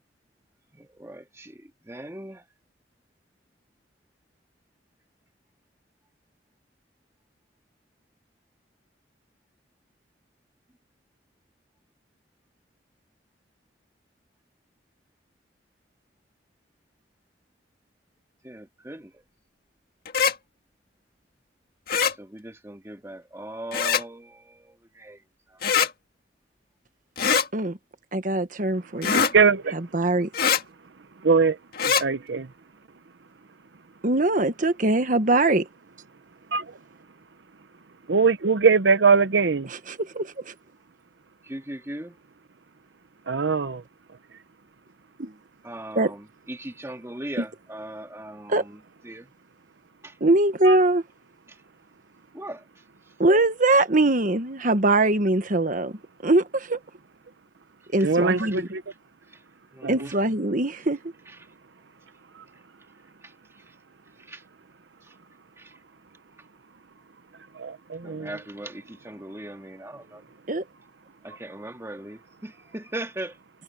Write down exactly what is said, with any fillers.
Righty then. Dear goodness. So we just gonna give back all the games. Huh? Mm, I got a term for you. Habari. Go ahead. Sorry, Tim. No, it's okay. Habari. Who, who gave back all the games? Q Q Q. Oh, okay. Um, Ichichongolia. Uh, um, dear. Negro. What? What does that mean? Habari means hello. In Swahili. In Swahili. I'm happy what Ichichongolia mean. I don't know. I can't remember at least.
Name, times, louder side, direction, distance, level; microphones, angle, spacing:
voice 1, 0.8-1.6 1.9-2.4 18.4-19.1 22.2-25.2 25.5-25.6 41.4-42.2 45.6-48.8 49.0-49.3 50.0-50.1 52.3-52.6 58.5-58.6 59.7-60.1 63.2-63.3 64.3-64.4 65.6-65.7 68.0-70.2 71.2-73.3, right 1 dB, 15° right, 1.9 m, -39 dB
sound 1, 20.1-20.3 21.9-22.1 23.7-24.0 25.6-25.9 27.2-27.5 29.0-29.3 30.3-30.6 31.7-32.0, left 6 dB, 55° left, 1.8 m, -22 dB
voice 2, 28.1-29.2 29.9-30.3 34.0-35.7 39.9-40.5 45.2-45.3 45.9-46.1 47.4-47.5 48.5-48.7 50.2-51.0 53.2-56.8 57.9-58.7 59.9-61.0 70.5-70.6, right 2 dB, 45° right, 1.4 m, -22 dB
voice 3, 29.3-29.7 31.2-31.6 31.8-32.5 36.5-36.8 38.1-39.7 43.3-43.8 50.7-50.8 58.0-58.8 59.8-60.0 67.5-68.4, right 5 dB, 80° right, 0.8 m, -21 dB
head